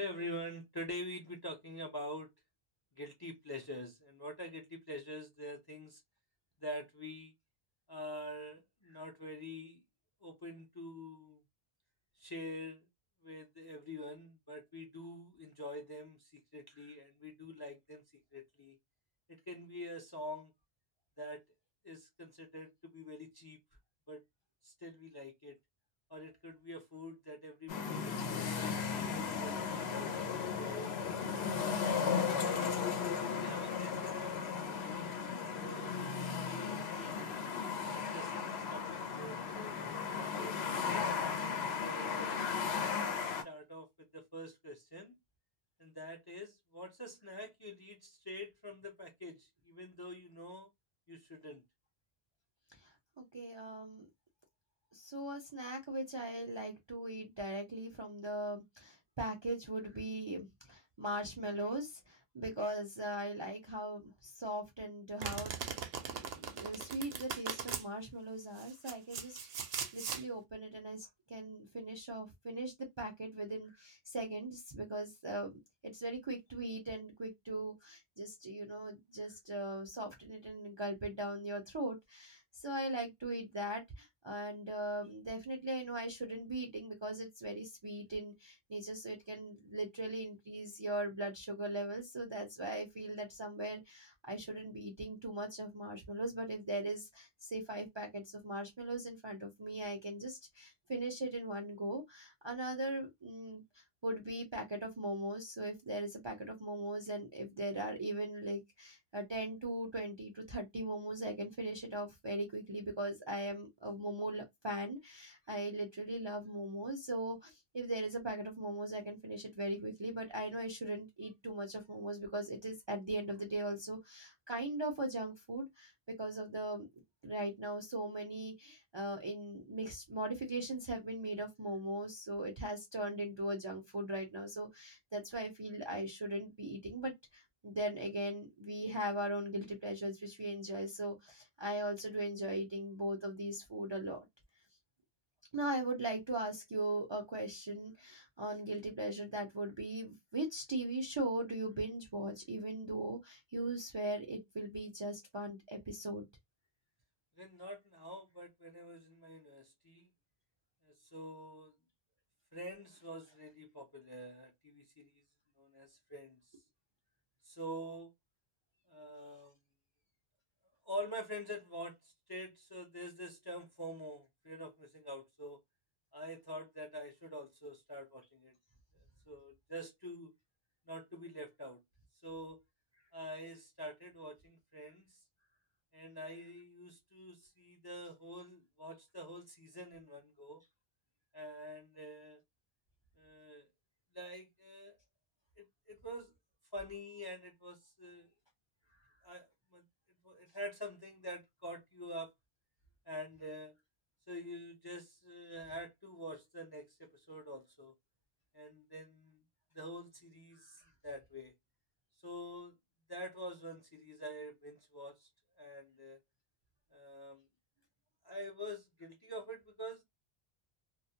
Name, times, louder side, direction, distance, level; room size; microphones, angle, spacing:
voice 1, 0.0-2.3 3.0-6.0 6.6-7.3 7.9-9.8 10.2-11.4 12.2-12.9 13.2-18.0 18.3-18.8 19.5-20.5 21.2-21.4 21.8-23.6 24.1-24.2 24.6-25.6 26.1-28.8 29.4-31.0 32.4-32.9 33.4-34.4 34.7-36.0 36.5-37.5 37.9-41.1 41.8-42.4 42.9-45.2 45.8-50.7 51.1-51.6 157.4-160.1 160.8-161.7 162.5-165.1 165.6-166.4 167.4-168.1 168.9-169.5 170.9-175.6 176.1-178.5 179.3-180.3 180.9-181.8 182.2-182.6 183.1-185.2 185.9-190.6 191.3-192.4 193.2-193.7 194.1-195.0 195.6-196.3 196.7-198.3 199.2-199.5 199.7-199.8 200.2-202.3 203.1-203.7 204.3-207.9 208.5-209.4 209.7-210.8 211.0-211.5 212.2-212.7 213.1-215.3 215.6-216.2 216.9-217.4 218.2-220.0, equal, 30° left, 0.5 m, -46 dB
sound 1, 27.7-43.4, left 6 dB, 90° left, 0.9 m, -36 dB
voice 2, 53.2-54.1 54.9-65.5 66.0-103.6 104.0-125.9 126.2-126.9 127.2-144.2 145.5-156.2, right 1 dB, 40° right, 0.4 m, -39 dB
Domestic sounds home sounds, 65.2-67.8 68.6-70.2, right 7 dB, 80° right, 0.8 m, -40 dB
2.3 x 2.1 x 2.6 m
omnidirectional pair, 1.0 m